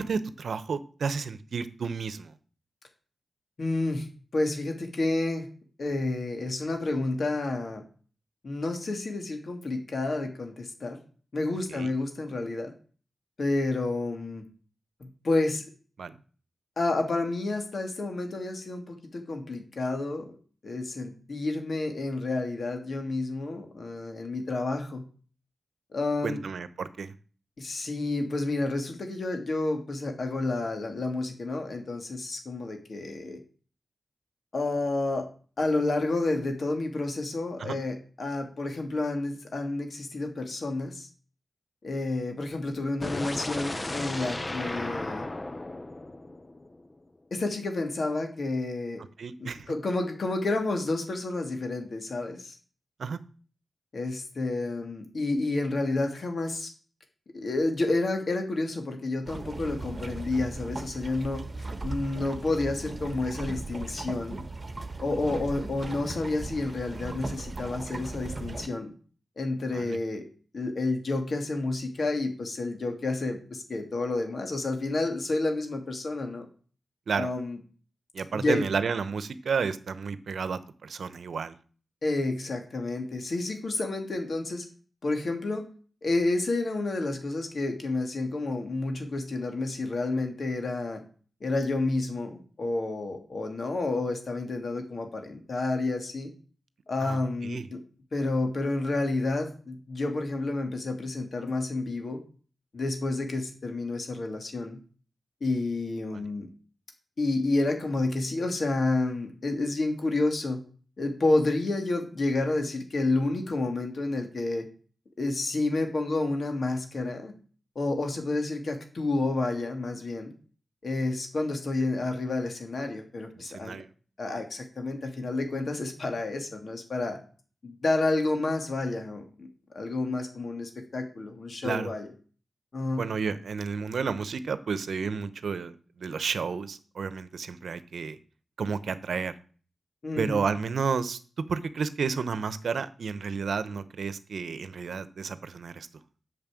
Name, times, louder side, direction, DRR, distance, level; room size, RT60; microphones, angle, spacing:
voice 1, 0.0-2.3 11.7-11.9 16.0-16.1 26.2-27.1 37.6-37.8 49.2-49.7 53.0-53.2 69.7-70.0 77.1-77.3 78.1-81.5 97.0-97.7 106.1-106.2 123.4-123.9 131.6-131.9 133.0-138.2 138.6-139.3 140.2-141.2 141.5-145.9, right 5 dB, 75° right, 14 dB, 0.9 m, -31 dB
voice 2, 3.6-4.1 4.3-5.5 5.8-7.8 8.4-11.0 11.3-12.7 13.4-14.4 15.0-15.6 16.8-20.3 20.6-25.0 25.9-26.4 27.6-33.4 34.5-35.3 35.6-41.1 41.8-45.3 47.3-49.0 49.4-52.5 53.9-56.7 57.3-64.5 65.0-68.9 69.4-70.2 70.5-76.5 77.1-77.6 78.3-78.6 82.0-84.6 85.0-85.7 86.0-91.0 91.4-96.3 96.9-97.8 98.1-102.2 102.7-104.8 105.4-106.5 107.2-110.6 111.0-114.7 115.2-117.3 117.7-120.3 120.8-123.8 124.2-127.2 127.6-129.5 129.7-132.1 132.7-133.0 140.0-140.4, left 2 dB, 60° left, 4 dB, 2.9 m, -30 dB
sound 1, 43.0-47.0, left 2 dB, 25° left, 0.8 m, -35 dB
sound 2, 59.2-68.7, right 2 dB, 40° right, 1.6 m, -37 dB
8.8 x 6.6 x 7.6 m, 0.41 s
cardioid pair, 60°, 0 cm